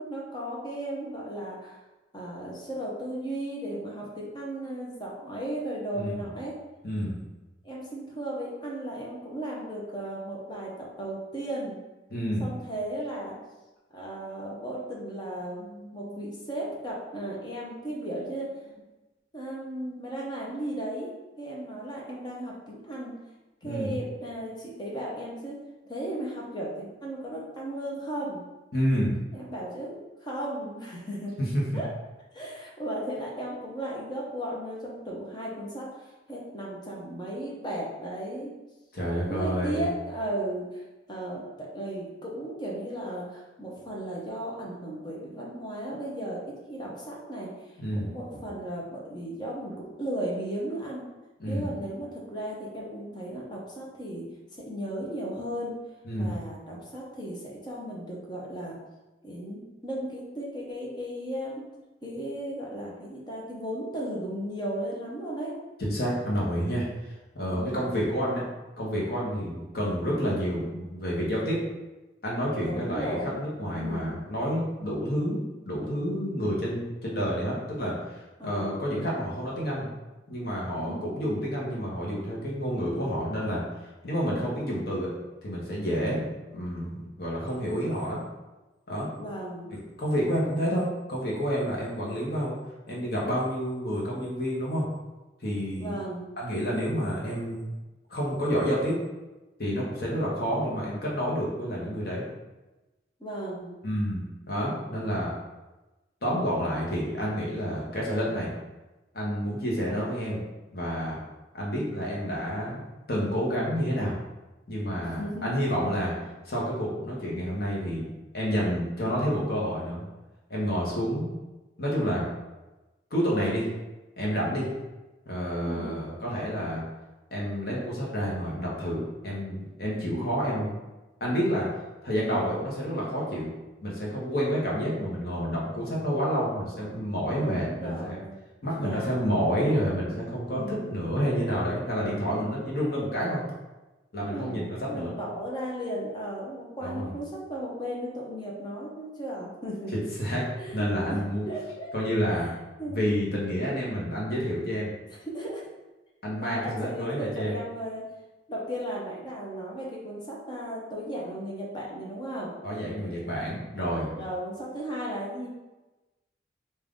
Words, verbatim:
nó có cái gọi là uh, sơ đồ tư duy để mà học tiếng Anh uh, giỏi rồi đồ này nọ ấy. Ừ. Em xin thưa với anh là em cũng làm được uh, một bài tập đầu tiên. Ừ. Xong thế là uh, vô tình là một vị sếp gặp uh, em cái biểu chứ uh, mày đang làm gì đấy? Cái em nói là em đang học tiếng Anh. Cái ừ. uh, chị ấy bảo em chứ thế mà học giỏi tiếng Anh có được tăng lương không? Ừ. Em bảo chứ không. Và thế là em cũng lại gấp gọn vào trong tủ hai cuốn sách hết năm trăm mấy bản đấy. Trời đất Hơi ơi. tiếc. ừ, ờ, Tại vì cũng kiểu như là một phần là do ảnh hưởng bởi văn hóa bây giờ ít khi đọc sách này, Ừ. cũng một phần là bởi vì do mình cũng lười biếng nữa anh. Ừ. Chứ còn nếu mà thực ra thì em cũng thấy là đọc sách thì sẽ nhớ nhiều hơn, Ừ. và đọc sách thì sẽ cho mình được gọi là cái, nâng cái cái cái cái cái, cái gọi là cái gì ta, cái vốn từ cũng nhiều lên lắm luôn đấy. Chính xác, anh đồng ý nha. Ờ, cái công việc của anh á, công việc của anh thì cần rất là nhiều về việc giao tiếp. Anh nói chuyện với Đúng lại rồi. khách nước ngoài Ừ. mà nói đủ thứ, đủ thứ người trên trên đời này hết. Tức là ờ, có những khách mà họ không nói tiếng Anh, nhưng mà họ cũng dùng tiếng Anh, nhưng mà họ dùng theo cái ngôn ngữ của họ, nên là nếu mà mình không biết dùng từ á, thì mình sẽ dễ ừm, gọi là không hiểu ý họ lắm. Đó. Vâng. Thì công việc của em cũng thế thôi. Công việc của em là em quản lý bao, em đi gặp bao nhiêu người công nhân viên, đúng không? Thì Vâng. anh nghĩ là nếu mà em không có giỏi giao tiếp thì nó cũng sẽ rất là khó để mà em kết nối được với lại những người đấy. Vâng. Ừ. Đó nên là tóm gọn lại thì anh nghĩ là cái sở thích này anh muốn chia sẻ nó với em, và anh biết là em đã từng cố gắng như thế nào, nhưng mà anh hy vọng là sau cái cuộc nói chuyện ngày hôm nay thì em dành cho nó thêm một cơ hội nữa. Em ngồi xuống, nói chung là cuối tuần này đi, em rảnh đi, Ừ. ờ, có thể là em lấy một cuốn sách ra em ngồi em đọc thử, em em chịu khó em. Anh biết là thời gian đầu ấy, nó sẽ rất là khó chịu, mình sẽ không quen với cảm giác mà mình ngồi mình đọc một cuốn sách nó quá lâu, mình sẽ mỏi mệt, Đúng mình rồi. sẽ mắt mình nó sẽ Vâng. mỏi, rồi mình sẽ không có thích nữa hay như nào đấy, hay là điện thoại mình nó chỉ rung lên một cái thôi là mình Ừ. không nhìn vào sách nữa. Mình bỏ ra liền, ở Đúng quăng rồi. cuốn sách qua một bên với tội nghiệp nó chưa. Chính xác, nên là anh muốn coi như là vì tình nghĩa anh em mình, anh giới thiệu cho em, anh mang cái Đã sở cho thích em mới này biết cho được em. em ờ, đầu tiên là nãy là nói về cái cuốn sách à, tối giản của người Nhật Bản này đúng không? Có dạng người Nhật Bản rồi. Rồi cuốn sách thứ hai là cái gì?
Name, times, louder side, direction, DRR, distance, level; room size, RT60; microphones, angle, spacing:
voice 1, 0.0-1.8 2.1-6.6 7.6-11.8 12.4-13.4 13.9-18.8 19.3-21.1 21.4-23.2 23.6-25.5 25.9-28.4 29.3-31.4 31.7-31.9 32.3-38.6 39.3-40.8 41.1-46.4 46.7-47.5 47.9-51.0 51.5-54.2 54.5-55.8 56.2-58.8 59.2-61.6 62.0-65.5 67.5-68.0 72.6-73.4 73.8-74.2 78.4-78.9 80.7-81.0 89.2-89.7 95.8-96.2 103.2-103.7 115.0-115.7 116.0-116.1 125.7-126.0 137.4-138.4 138.8-139.1 140.5-141.1 144.3-149.9 150.6-151.2 151.5-151.9 152.8-153.1 155.1-155.7 156.4-158.0 158.5-162.5 164.2-165.5, right 1 dB, 25° left, -4 dB, 0.8 m, -35 dB
voice 2, 6.8-7.1 12.1-12.4 23.6-23.9 28.7-29.1 31.4-31.6 38.9-39.8 47.8-48.1 51.4-51.7 56.0-56.4 65.8-66.8 67.3-68.4 68.8-71.6 72.2-75.4 75.6-79.9 80.3-83.6 84.0-85.1 85.4-86.2 86.5-88.2 88.9-89.1 90.0-92.6 92.9-94.9 95.4-96.0 96.4-97.7 98.1-99.0 99.6-102.3 103.8-105.4 106.2-108.5 109.1-110.4 110.7-111.2 111.5-114.1 114.7-116.1 116.4-120.0 120.5-121.3 121.8-122.2 123.1-123.6 124.2-124.7 125.3-126.8 127.3-130.7 131.2-131.7 132.0-133.5 133.8-138.2 138.6-143.4 144.1-145.1 146.8-147.1 149.9-150.4 150.7-151.4 151.9-152.5 152.9-154.9 156.2-157.5 162.6-164.1, equal, 50° left, -4 dB, 1.0 m, -29 dB
3.7 x 2.6 x 3.6 m, 1.1 s
head